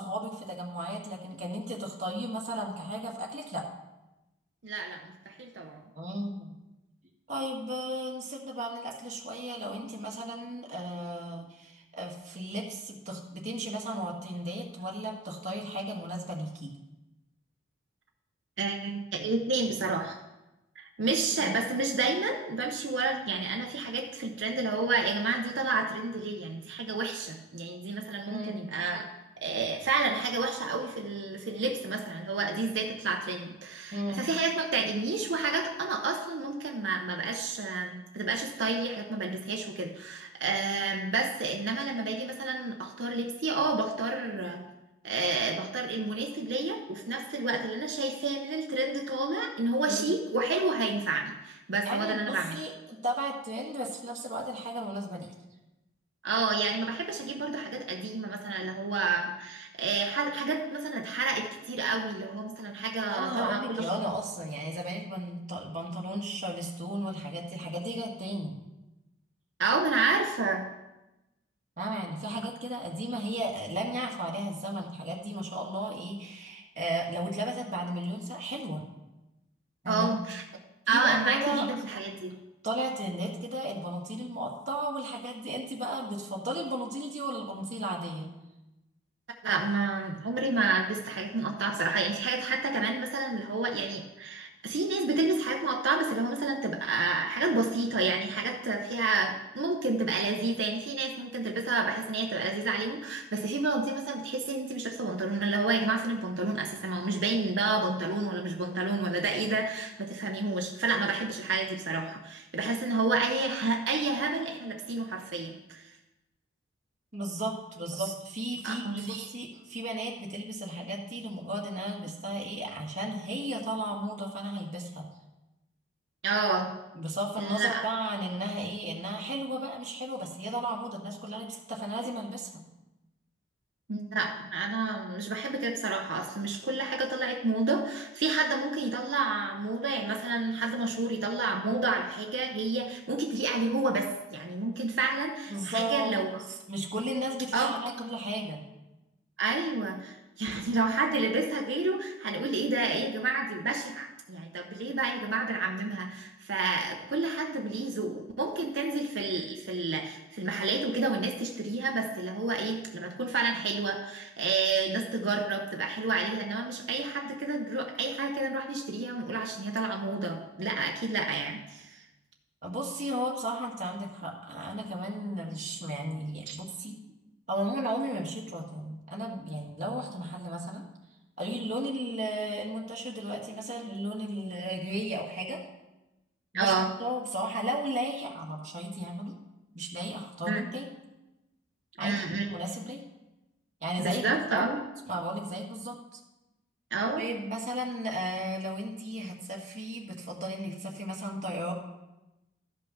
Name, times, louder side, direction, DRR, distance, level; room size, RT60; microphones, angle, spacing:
voice 1, 0.0-3.6 5.9-6.5 7.3-16.7 21.4-21.5 28.3-28.6 33.9-34.3 49.9-50.1 51.8-55.3 58.6-58.7 63.1-68.5 71.8-78.8 79.8-80.1 80.9-81.7 82.6-88.3 117.1-125.1 126.9-132.6 145.5-146.2 146.7-148.6 172.6-177.0 177.5-180.8 181.4-185.7 186.5-189.3 189.7-190.9 192.0-193.0 193.8-194.6 195.1-196.2 197.2-201.7, right 1 dB, 40° right, -1 dB, 1.5 m, -35 dB
voice 2, 4.6-5.8 18.6-20.2 20.8-29.0 29.4-44.7 45.0-52.6 56.2-63.9 69.6-70.7 79.9-80.4 80.9-82.4 89.4-115.9 118.6-119.3 126.2-126.7 127.4-127.8 133.9-146.4 147.5-147.7 149.4-172.0 176.5-176.6 186.5-186.9 190.5-190.6 192.0-192.5 194.0-194.8 196.9-197.3, right 3 dB, 80° right, 3 dB, 0.7 m, -30 dB
13.0 x 5.4 x 5.7 m, 0.97 s
head